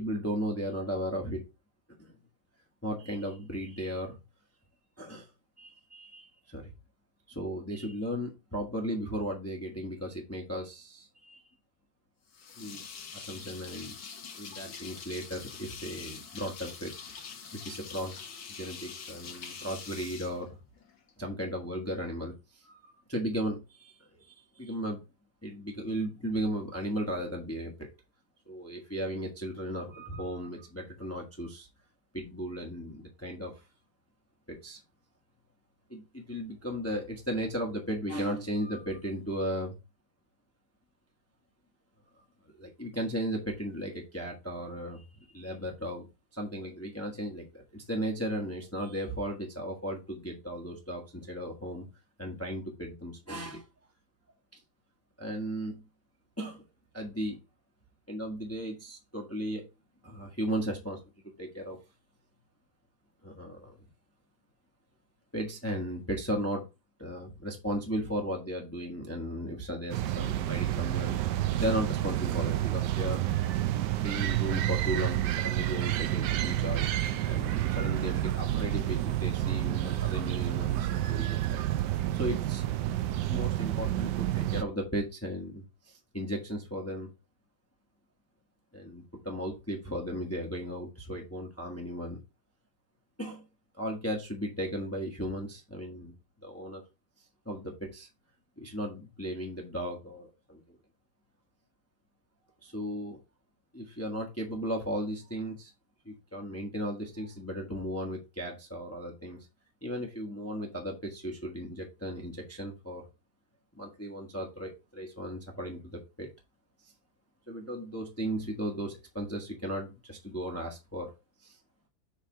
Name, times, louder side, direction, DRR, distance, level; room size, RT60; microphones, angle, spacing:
voice 1, 0.0-1.4 2.0-2.1 2.8-4.2 5.0-5.3 5.6-6.7 7.3-11.4 12.6-12.8 13.1-14.0 14.4-16.9 17.5-18.2 18.5-20.6 21.2-22.8 23.1-25.0 25.4-27.9 28.5-31.7 32.1-33.6 34.5-34.8 35.9-39.8 42.5-45.0 45.3-46.1 46.3-51.9 52.2-53.6 55.2-55.8 56.4-56.6 56.9-57.4 58.1-59.7 60.0-61.8 63.2-63.7 65.3-66.7 67.0-71.2 71.6-76.9 77.3-82.6 83.3-87.1 88.7-92.2 93.2-93.4 93.8-96.1 96.4-96.8 97.4-98.1 98.6-100.6 102.6-103.2 103.7-105.7 106.0-109.4 109.8-113.1 113.7-116.3 117.5-121.1 121.4-121.6, equal, 10° left, 1 dB, 1.0 m, -36 dB
sound 1, 12.3-21.1, left 6 dB, 70° left, 1.7 m, -44 dB
sound 2, 69.9-84.6, right 13 dB, 70° right, 1.1 m, -29 dB
6.7 x 3.3 x 4.5 m, 0.26 s
omnidirectional pair, 2.1 m